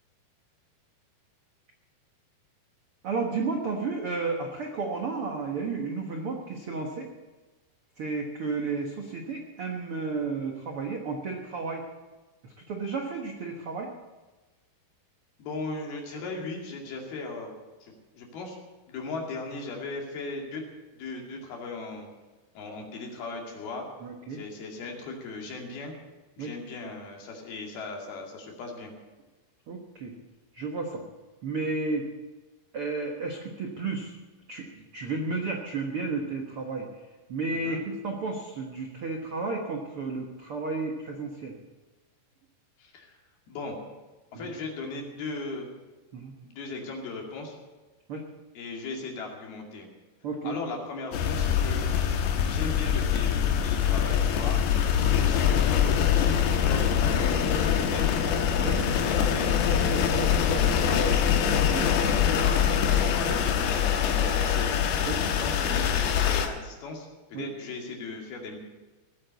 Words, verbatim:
Alors dis-moi, t'as vu, euh, après Corona, il y a eu une nouvelle mode qui s'est lancée. C'est que les sociétés aiment euh, travailler en télétravail. Est-ce que tu as déjà fait du télétravail? Bon, je dirais oui, j'ai déjà fait, euh, je, je pense, le mois dernier, j'avais fait deux, deux, deux travaux en, en, en télétravail, tu vois. Ok. C'est, c'est, c'est un truc que j'aime bien, j'aime Oui. bien, euh, ça, et ça, ça, ça se passe bien. Ok, je vois ça. Mais euh, est-ce que tu es plus... Tu, tu viens de me dire que tu aimes bien le télétravail. Mais qu'est-ce Mhm. que tu en penses du télétravail contre le travail présentiel? Bon, en fait, je vais te donner deux, Mhm. deux exemples de réponses Oui. et je vais essayer d'argumenter. Ok. Alors, la première réponse, c'est que j'aime bien le, télé- le télétravail, tu vois, puisque euh, même même avec avec avec avec le télétravail et, et à Oui. distance, donc avec le travail à distance, peut-être Oui. je vais essayer de faire des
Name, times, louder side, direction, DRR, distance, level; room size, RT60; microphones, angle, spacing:
voice 1, 3.0-7.1 8.0-11.8 12.4-13.9 24.0-24.4 26.4-26.5 29.7-30.1 30.5-31.0 31.4-32.1 32.7-34.2 34.5-36.9 37.3-37.8 38.0-41.5 44.3-44.5 46.1-46.3 48.1-48.2 50.2-50.6 52.4-52.6 55.0-55.2 58.6-58.8 59.9-60.0 61.7-61.9 64.2-64.3 65.1-65.2 67.3-67.5, right 4 dB, 65° right, 2 dB, 1.4 m, -32 dB
voice 2, 15.4-17.5 17.8-18.6 18.9-20.6 20.9-22.1 22.6-23.9 24.3-25.9 26.4-28.9 37.5-37.8 42.8-43.2 43.5-43.8 44.3-45.7 46.4-47.6 48.6-49.9 50.4-51.9 52.4-54.6 54.8-58.3 58.5-59.6 60.4-61.2 61.8-64.7 65.4-68.6, left 3 dB, 70° left, 1 dB, 4.3 m, -37 dB
sound 1, 51.1-66.5, left 8 dB, 85° left, 3.4 m, -24 dB
18.0 x 8.7 x 8.2 m, 1.2 s
omnidirectional pair, 4.6 m